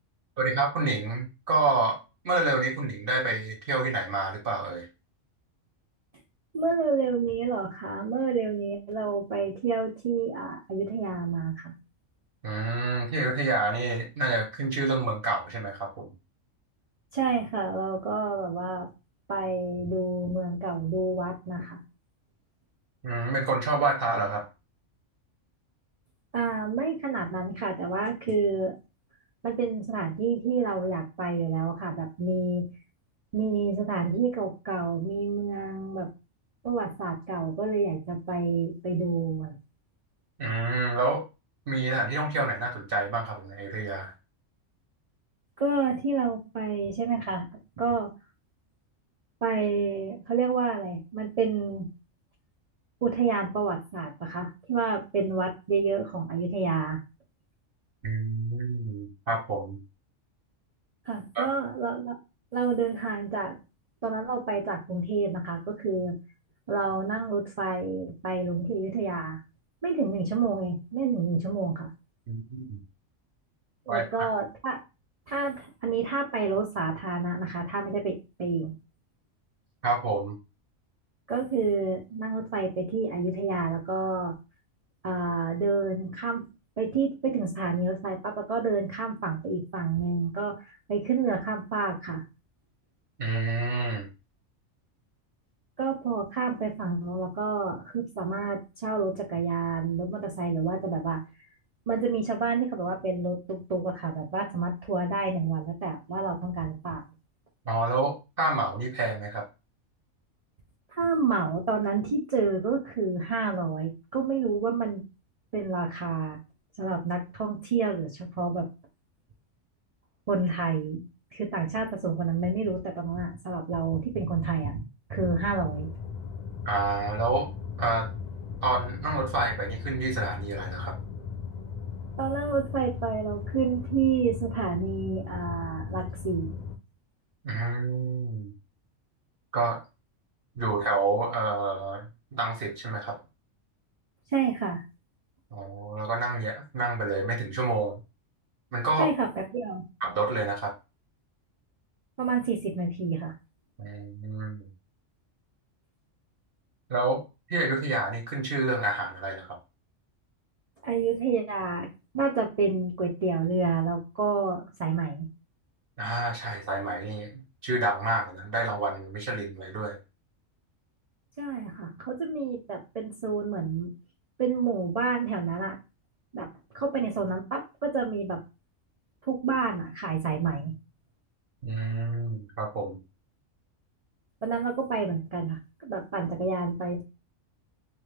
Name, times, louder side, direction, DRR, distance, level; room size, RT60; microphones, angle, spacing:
voice 1, 0.4-2.0 2.2-4.9 12.4-16.1 23.0-24.5 40.4-41.2 41.7-44.1 58.0-59.8 61.3-61.5 72.3-72.8 73.9-74.3 79.8-80.4 93.2-94.1 107.7-109.4 126.6-127.5 127.8-128.1 128.6-130.9 137.4-138.5 139.5-139.8 140.6-143.2 145.5-147.9 148.7-149.1 150.0-150.7 153.8-154.6 156.9-157.2 157.5-159.6 166.0-170.0 181.6-183.0, right 3 dB, 55° right, 2 dB, 0.7 m, -28 dB
voice 2, 6.5-11.7 17.1-18.9 19.3-21.8 26.3-28.8 29.4-32.7 33.3-36.1 36.6-39.6 45.6-47.5 47.8-48.1 49.4-51.9 53.0-57.0 61.1-62.2 62.5-63.6 64.0-66.2 66.7-69.4 69.8-71.9 73.9-74.8 75.3-78.7 81.3-84.4 85.0-86.4 86.8-92.2 95.8-101.2 101.9-107.0 110.9-115.0 115.5-116.4 116.8-118.7 120.3-121.0 121.3-124.8 125.1-125.9 132.2-136.6 144.3-144.8 149.0-149.9 152.2-153.3 160.8-161.9 162.1-165.3 171.4-173.9 174.4-175.8 176.3-176.5 176.7-178.4 179.2-180.7 184.4-187.0, right 4 dB, 75° right, 2 dB, 0.3 m, -29 dB
sound 1, 125.2-136.8, left 6 dB, 80° left, 0.4 m, -37 dB
3.0 x 2.4 x 3.2 m, 0.27 s
omnidirectional pair, 1.3 m